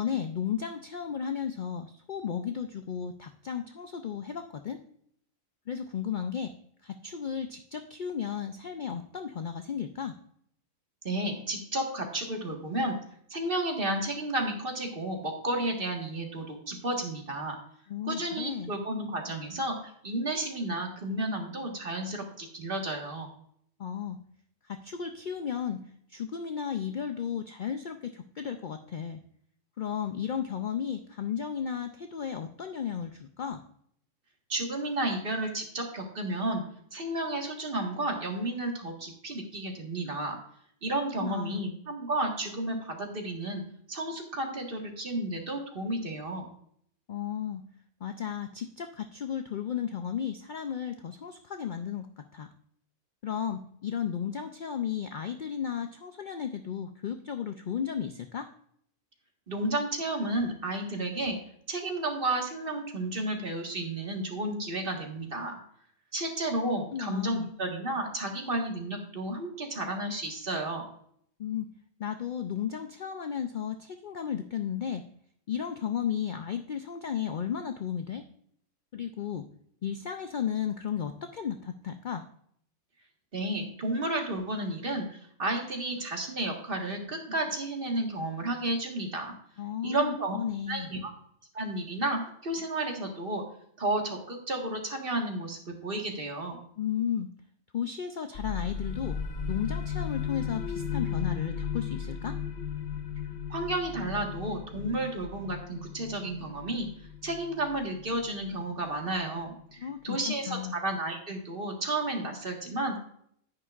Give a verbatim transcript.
전에 농장 체험을 하면서 소 먹이도 주고 닭장 청소도 해봤거든? 그래서 궁금한 게 가축을 직접 키우면 삶에 어떤 변화가 생길까? 네, 직접 가축을 돌보면 생명에 대한 책임감이 커지고 먹거리에 대한 이해도도 깊어집니다. 오, 꾸준히 그래. 돌보는 과정에서 인내심이나 근면함도 자연스럽게 길러져요. 어, 가축을 키우면 죽음이나 이별도 자연스럽게 겪게 될 것 같아. 그럼 이런 경험이 감정이나 태도에 어떤 영향을 줄까? 죽음이나 이별을 직접 겪으면 생명의 소중함과 연민을 더 깊이 느끼게 됩니다. 이런 그렇구나. 경험이 삶과 죽음을 받아들이는 성숙한 태도를 키우는데도 도움이 돼요. 어, 맞아. 직접 가축을 돌보는 경험이 사람을 더 성숙하게 만드는 것 같아. 그럼 이런 농장 체험이 아이들이나 청소년에게도 교육적으로 좋은 점이 있을까? 농장 체험은 아이들에게 책임감과 생명 존중을 배울 수 있는 좋은 기회가 됩니다. 실제로 감정 그렇구나. 조절이나 자기 관리 능력도 함께 자라날 수 있어요. 음, 나도 농장 체험하면서 책임감을 느꼈는데 이런 경험이 아이들 성장에 얼마나 도움이 돼? 그리고 일상에서는 그런 게 어떻게 나타날까? 네, 동물을 돌보는 일은 아이들이 자신의 역할을 끝까지 해내는 경험을 하게 해줍니다. 이런 어, 경험이 그러네. 쌓이면 집안일이나 학교 생활에서도 더 적극적으로 참여하는 모습을 보이게 돼요. 음, 도시에서 자란 아이들도 농장 체험을 통해서 비슷한 변화를 겪을 수 있을까? 환경이 달라도 동물 돌봄 같은 구체적인 경험이 책임감을 일깨워주는 경우가 많아요. 어, 도시에서 괜찮다. 자란 아이들도 처음엔 낯설지만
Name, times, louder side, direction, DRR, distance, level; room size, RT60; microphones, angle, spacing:
voice 1, 0.0-4.8 5.7-6.5 6.8-10.1 17.9-18.7 23.8-24.2 24.7-25.8 26.1-29.2 29.8-33.6 41.2-41.6 47.1-47.6 48.0-52.1 52.3-52.5 53.2-58.5 66.9-67.5 71.4-71.7 72.0-75.0 75.5-78.2 78.9-79.5 79.8-82.2 89.6-90.9 96.8-97.3 97.7-99.2 99.4-102.4 109.8-110.7, left 8 dB, 75° left, 7 dB, 0.4 m, -34 dB
voice 2, 11.0-13.0 13.3-17.6 18.0-23.3 34.5-36.6 36.9-40.4 40.8-43.6 43.9-46.5 59.5-61.4 61.7-65.6 66.1-70.9 83.3-89.3 89.8-90.4 90.7-91.1 91.5-93.4 93.8-96.6 103.5-106.9 107.2-113.0, right 1 dB, 40° right, 2 dB, 1.7 m, -32 dB
sound 1, 98.3-109.7, left 7 dB, 55° left, 1.0 m, -36 dB
10.5 x 9.7 x 2.4 m, 0.66 s
omnidirectional pair, 1.5 m